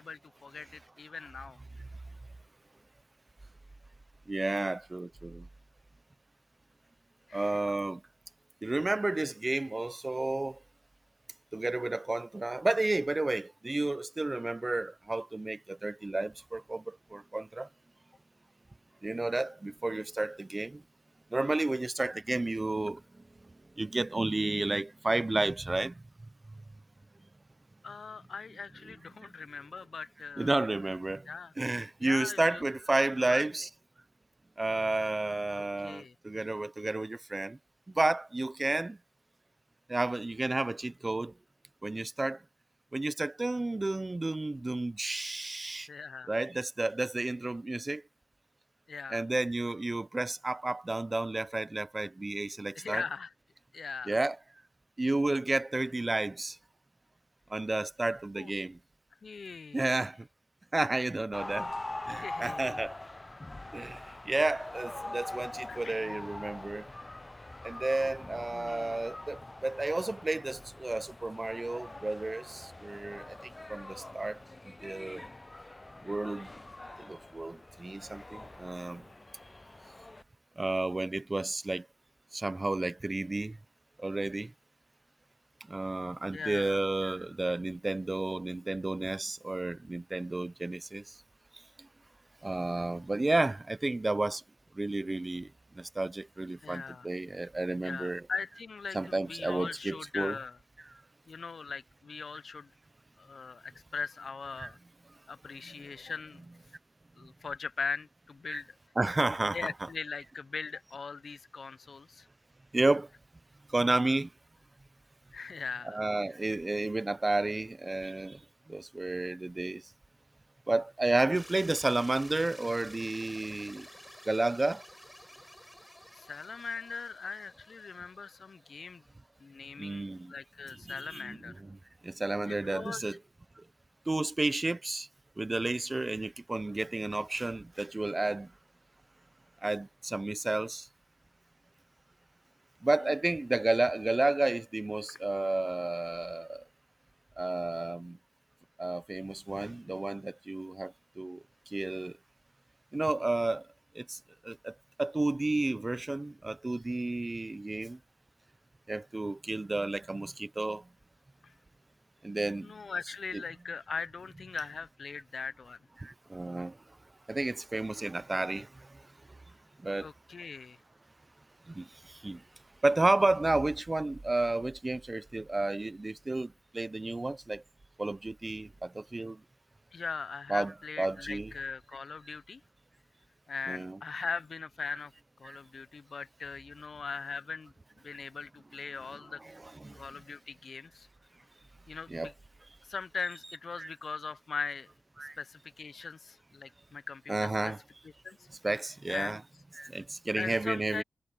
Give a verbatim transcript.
able to forget it even now. Yeah, true, true. Um, you remember this game also together with a Contra? But hey, by the way, do you still remember how to make the thirty lives for Cobra for Contra? Do you know that before you start the game? Normally, when you start the game, you you get only like five lives, right? Uh, I actually don't remember, but You uh, don't remember. yeah, You yeah, start you with can five remind me. lives uh, Okay, together with together with your friend, but you can have a, you can have a cheat code when you start when you start dung dung dung dung shh, yeah, right. That's the that's the intro music, yeah, and then you you press up up down down left right left right B A select start. yeah, yeah. Yeah, you will get thirty lives on the start of the game. Yeah, Okay, you don't know okay. that. Yeah, that's that's one cheat code I remember. And then, Hmm. uh, the, but I also played the S- uh, Super Mario Brothers, where I think from the start until World, I think it was World Three something. Um, uh, when it was like somehow like three D already. Uh, Yeah, until the Nintendo Nintendo N E S or Nintendo Genesis. Uh, but yeah, I think that was really really nostalgic, really fun to yeah, play. I, I yeah. remember I think like sometimes we I all would skip should, school. uh, you know, like we all should uh, express our appreciation for Japan to build. They actually like build all these consoles. Yep, Konami, Yeah, uh, e- e- even Atari. Uh, those were the days. But uh, have you played the Salamander or the Galaga? Salamander. I actually remember some game naming Mm. like uh, Salamander. The It Salamander, that there's was a two spaceships with the laser, and you keep on getting an option that you will add add some missiles. But I think the Gala- Galaga is the most uh, um, uh, famous one, the one that you have to kill. You know, uh, it's a, a two D version, a two D game. You have to kill the like a mosquito, and then no, actually, it. like uh, I don't think I have played that one. Uh, I think it's famous in Atari, but Okay. hmm. But how about now? Which one? Uh, which games are still? Uh, you, they still play the new ones like Call of Duty, Battlefield, Yeah, I have Pub, played like PUBG. uh, Call of Duty, and Uh, I have been a fan of Call of Duty, but uh, you know, I haven't been able to play all the Call of Duty games. You know, yep. be- sometimes it was because of my specifications, like my Uh computer huh. specifications, Specs. and Yeah. It's getting and heavy and sometimes heavy.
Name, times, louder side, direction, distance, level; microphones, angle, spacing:
voice 1, 0.0-1.6 7.3-7.6 27.8-30.5 31.3-31.5 32.0-32.6 33.2-33.4 35.6-36.1 45.9-46.3 48.9-49.2 52.7-53.3 53.7-54.2 58.4-58.5 59.2-60.0 61.6-61.7 62.1-62.8 65.7-66.2 68.0-68.1 68.5-69.0 86.3-86.8 96.6-97.1 97.8-100.6 101.3-102.7 103.2-104.8 105.3-106.5 107.2-108.8 109.5-112.3 115.3-116.0 126.1-129.0 129.4-131.5 132.5-133.2 143.0-143.1 145.1-145.2 161.4-161.6 162.6-165.9 170.0-170.8 179.9-182.6 183.5-185.1 185.4-187.7 188.0-189.4 189.9-191.1 191.9-192.3 192.8-194.9 195.2-197.7 198.2-198.5 199.1-199.3 200.4-201.0, left 5 dB, 60° left, 0.7 m, -40 dB
voice 2, 4.3-5.5 7.3-8.0 8.6-10.6 11.5-17.7 19.0-20.8 21.3-23.0 23.8-26.0 29.2-29.3 30.4-31.3 31.6-33.7 34.6-37.6 37.9-39.0 39.9-41.3 41.8-42.4 42.9-45.9 46.3-48.0 49.1-53.0 54.1-54.4 55.0-56.6 57.5-58.8 59.7-60.3 60.7-61.7 62.1-62.9 63.7-66.9 67.6-75.3 76.0-76.5 77.0-79.0 80.6-81.9 82.3-83.6 84.0-84.5 85.7-91.2 92.4-94.4 94.7-95.5 95.7-98.2 98.9-100.3 104.6-104.7 105.7-105.8 108.5-108.6 109.0-109.7 112.7-113.1 113.7-114.3 115.8-118.4 118.7-119.8 120.7-123.9 124.3-124.8 129.8-130.3 130.9-131.8 132.0-133.2 134.1-135.1 135.4-138.5 139.6-140.9 142.8-146.6 147.4-148.2 148.8-152.1 152.9-153.7 153.9-154.2 154.4-158.0 158.9-160.9 162.2-162.7 166.0-166.8 167.3-169.0 169.8-170.1 171.7-172.4 172.8-177.6 178.0-179.4 180.5-181.5 183.7-184.0 185.4-185.6 189.8-190.0 192.1-192.3 193.8-193.9 195.2-195.4 197.3-197.8 198.6-199.4 199.8-201.0, right 2 dB, 25° right, 0.8 m, -31 dB
sound 1, 61.3-80.2, left 2 dB, 25° left, 0.5 m, -44 dB
sound 2, 121.3-129.4, equal, 5° left, 6.6 m, -52 dB
cardioid pair, 70°, 0 cm